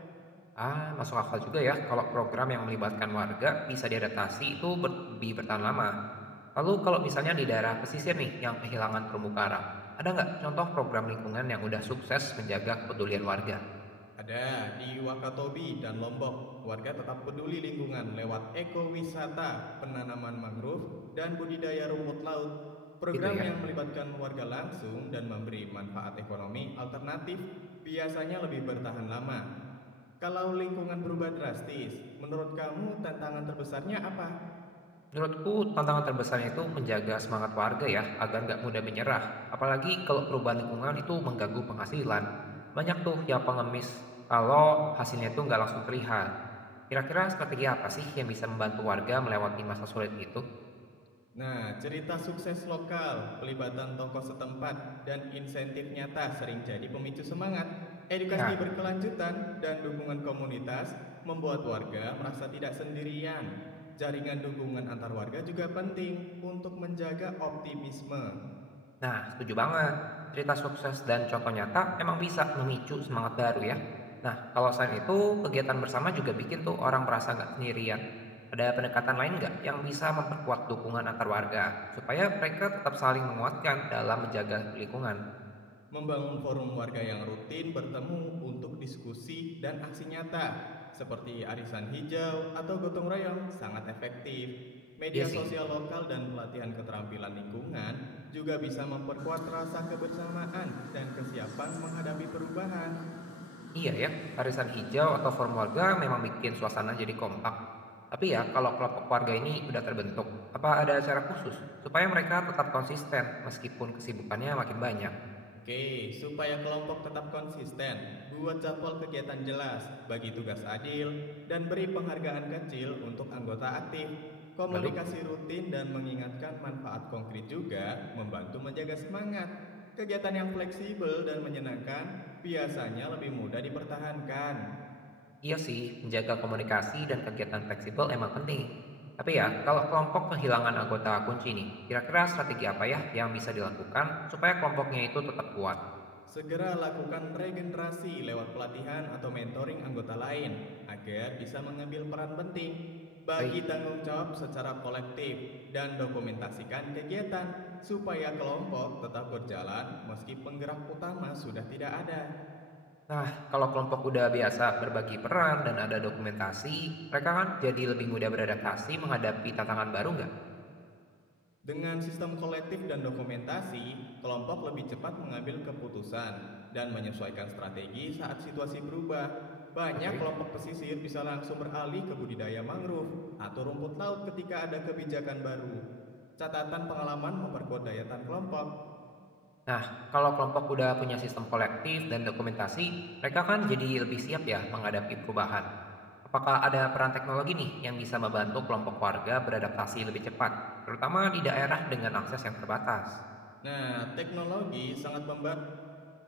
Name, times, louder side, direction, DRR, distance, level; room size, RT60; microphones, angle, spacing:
voice 1, 0.6-6.0 6.6-9.6 10.0-13.6 23.2-23.5 35.1-39.3 39.6-42.3 42.7-44.0 44.3-46.3 46.9-50.4 58.3-58.5 69.0-69.9 70.3-73.8 74.2-78.0 78.5-81.7 82.1-85.2 95.1-95.4 103.7-107.5 108.2-110.3 110.5-111.6 111.9-115.1 124.7-124.9 135.4-138.7 139.3-145.3 145.5-145.8 153.4-153.5 163.1-170.3 180.1-180.2 189.7-192.9 193.2-195.7 196.3-200.5 200.9-203.2, equal, 10° left, 5 dB, 0.9 m, -31 dB
voice 2, 14.2-16.3 16.6-22.5 23.0-27.4 27.8-29.5 30.2-31.9 32.2-34.4 51.3-54.8 55.0-57.7 58.1-60.9 61.2-63.5 64.0-68.4 85.9-90.6 91.0-94.5 95.0-98.0 98.3-103.1 115.6-121.1 121.5-124.1 124.6-129.5 130.0-132.1 132.4-134.8 146.3-150.6 150.8-152.8 153.2-155.4 155.7-157.5 157.8-162.3 171.6-174.0 174.2-176.4 176.7-179.3 179.7-183.1 183.4-185.8 186.4-188.7 203.6-205.5, left 2 dB, 50° left, 5 dB, 1.3 m, -36 dB
sound 1, 99.2-105.9, left 2 dB, 85° left, 1.4 m, -46 dB
14.0 x 11.0 x 8.4 m, 2.2 s
head